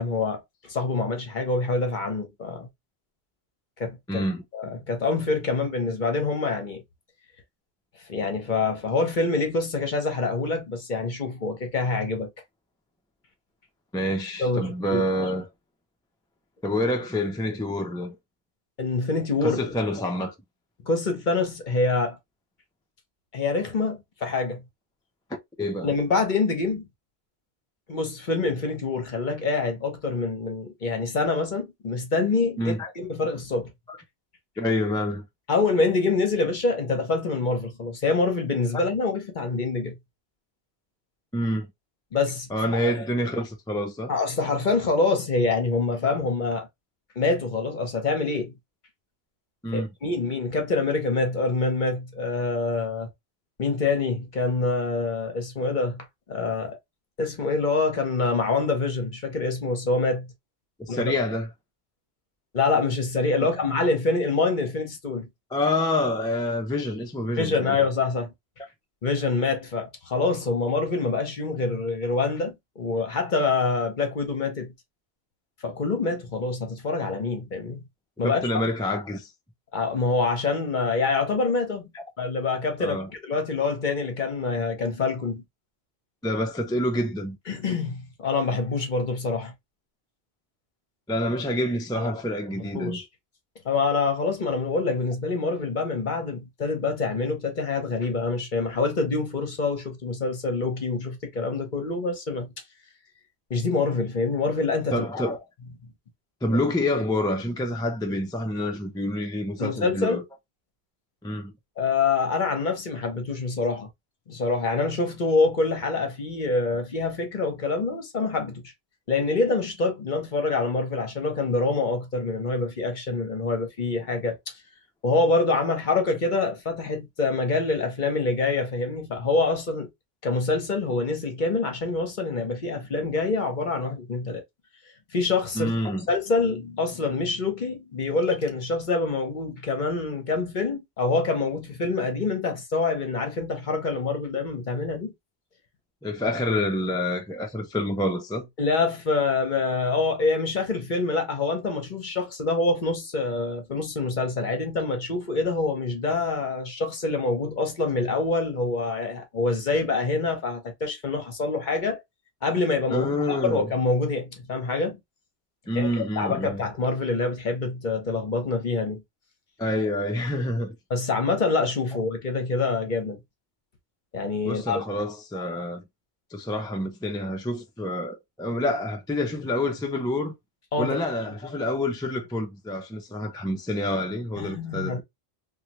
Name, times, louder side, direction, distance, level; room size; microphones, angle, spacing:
voice 1, 0.0-2.7 3.8-4.2 4.5-6.8 8.1-12.3 14.4-15.0 18.8-19.7 20.8-22.2 23.3-24.6 25.8-26.9 27.9-33.7 35.5-40.0 42.1-42.8 44.1-46.7 47.2-48.5 49.7-53.1 53.6-56.8 57.2-60.3 60.9-61.0 62.5-65.3 67.4-68.3 69.0-74.7 75.6-77.9 78.2-78.4 79.7-81.9 82.2-85.4 87.5-89.5 91.9-92.1 92.6-93.0 93.6-102.5 103.5-105.1 109.6-110.2 111.8-113.9 114.3-118.6 119.1-124.6 125.0-129.9 130.2-134.4 135.1-135.7 136.1-145.1 148.6-162.0 162.4-165.0 165.7-169.0 170.9-173.2 174.1-174.9 180.7-181.0 184.4-185.0, left 3 dB, 50° left, 1.0 m, -26 dB
voice 2, 4.1-4.4 13.9-15.5 16.6-18.2 19.4-20.3 25.6-25.9 32.6-32.9 33.9-34.0 34.6-35.2 38.7-38.8 41.3-41.7 42.5-44.1 49.6-49.9 60.8-61.5 63.6-63.7 65.5-67.8 78.2-79.3 81.9-82.0 82.8-83.1 86.2-87.4 91.1-93.0 104.9-105.4 106.4-110.2 111.2-111.5 135.5-136.1 146.0-148.5 162.9-163.7 165.7-166.6 169.6-170.7 174.5-175.8 176.3-180.3 180.8-185.0, left 1 dB, 5° left, 0.4 m, -27 dB
3.2 x 2.3 x 2.9 m
omnidirectional pair, 1.1 m